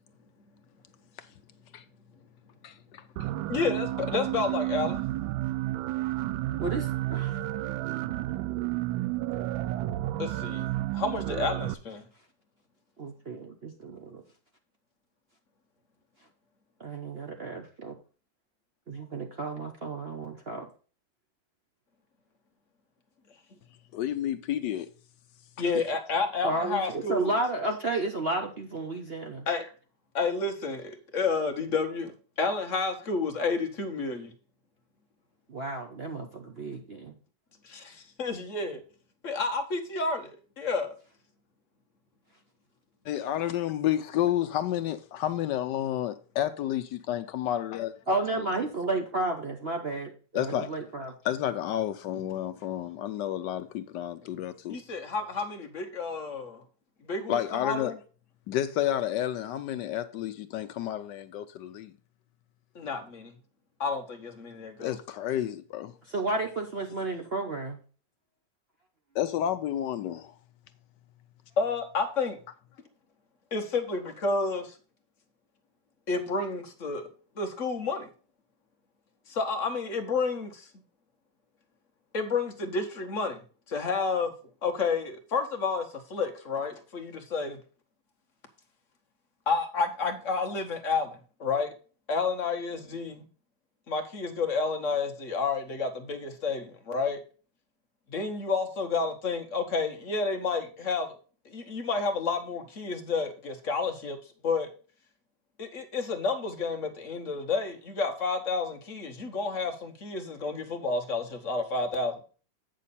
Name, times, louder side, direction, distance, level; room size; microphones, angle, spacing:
voice 1, 2.6-3.0 23.9-24.9 43.0-48.5 50.3-50.7 51.2-54.8 57.3-57.9 58.5-61.9 64.8-65.9 69.1-70.3, left 11 dB, 75° left, 1.1 m, -30 dB
sound 1, 3.2-11.7, right 16 dB, 85° right, 1.3 m, -31 dB
voice 2, 3.5-5.0 10.2-12.0 25.6-27.3 29.5-29.7 30.1-32.1 32.4-34.3 37.6-38.8 39.2-40.3 40.6-40.9 54.7-56.6 57.0-58.0 62.7-63.3 63.8-64.9 71.6-72.4 73.5-74.8 76.1-77.1 77.4-78.1 79.3-80.7 82.1-83.4 83.7-84.3 84.6-87.6 89.5-91.7 92.1-93.3 93.9-97.2 98.1-101.2 101.4-104.2 104.4-104.7 105.6-112.2, left 4 dB, 45° left, 1.3 m, -30 dB
voice 3, 6.6-7.4 13.0-14.2 16.8-18.0 18.9-20.7 26.4-29.5 35.5-37.1 48.1-51.1 66.1-67.8, right 2 dB, 45° right, 0.8 m, -32 dB
8.4 x 6.5 x 4.1 m
omnidirectional pair, 2.0 m